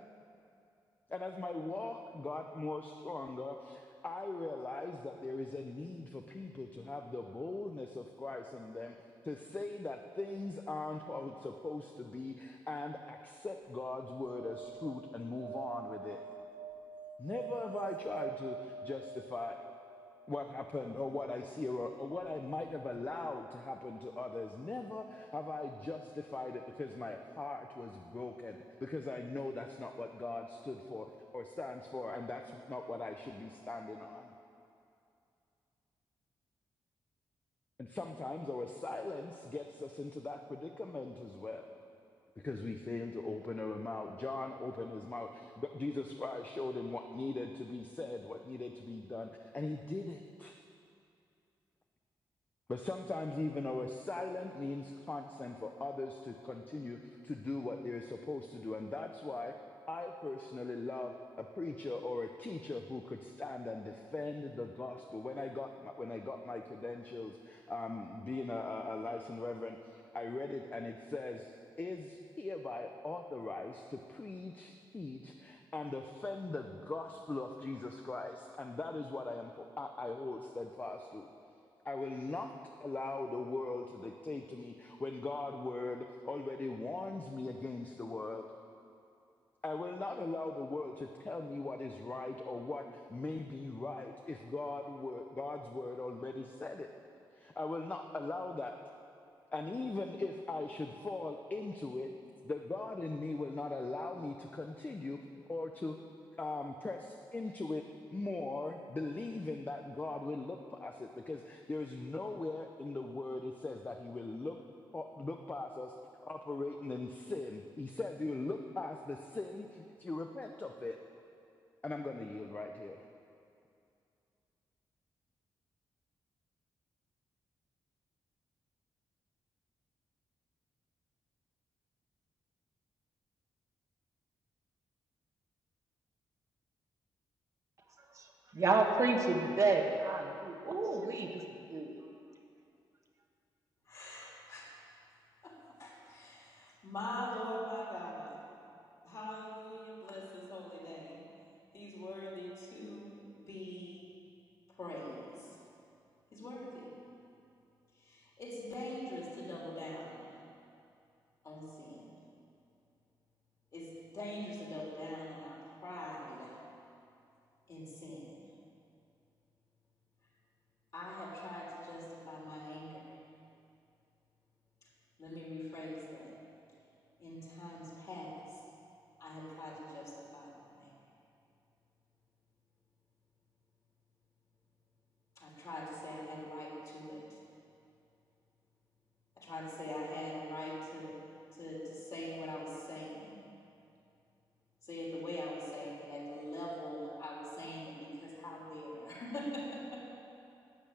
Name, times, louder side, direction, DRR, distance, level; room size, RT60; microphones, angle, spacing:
voice 1, 1.1-16.2 17.2-19.6 20.3-34.3 37.8-41.7 42.4-50.6 52.7-59.5 59.9-81.3 81.8-82.5 82.8-88.5 89.6-96.9 97.3-98.7 99.5-102.1 102.4-105.2 105.5-106.0 106.4-107.9 108.1-114.6 114.9-116.0 116.2-121.0 121.8-123.1, left 2 dB, 20° left, 4 dB, 0.6 m, -40 dB
sound 1, 14.2-20.4 22.7-22.8 23.0-23.1, right 5 dB, 75° right, 0.7 m, -45 dB
voice 2, 138.0-142.0, right 3 dB, 40° right, 2 dB, 1.3 m, -31 dB
voice 3, 143.8-144.8 145.4-148.4 149.0-151.3 151.7-154.0 154.7-155.6 156.3-156.9 157.9-160.4 161.4-162.1 163.7-166.6 167.7-168.4 170.9-173.2 174.8-174.9 175.2-176.4 177.2-178.6 179.2-181.0 185.3-187.4 189.4-191.2 191.5-193.4 194.8-200.1, left 1 dB, 40° left, -3 dB, 3.4 m, -44 dB
12.5 x 8.6 x 9.0 m, 2.6 s
wide cardioid pair, 155°, 8 cm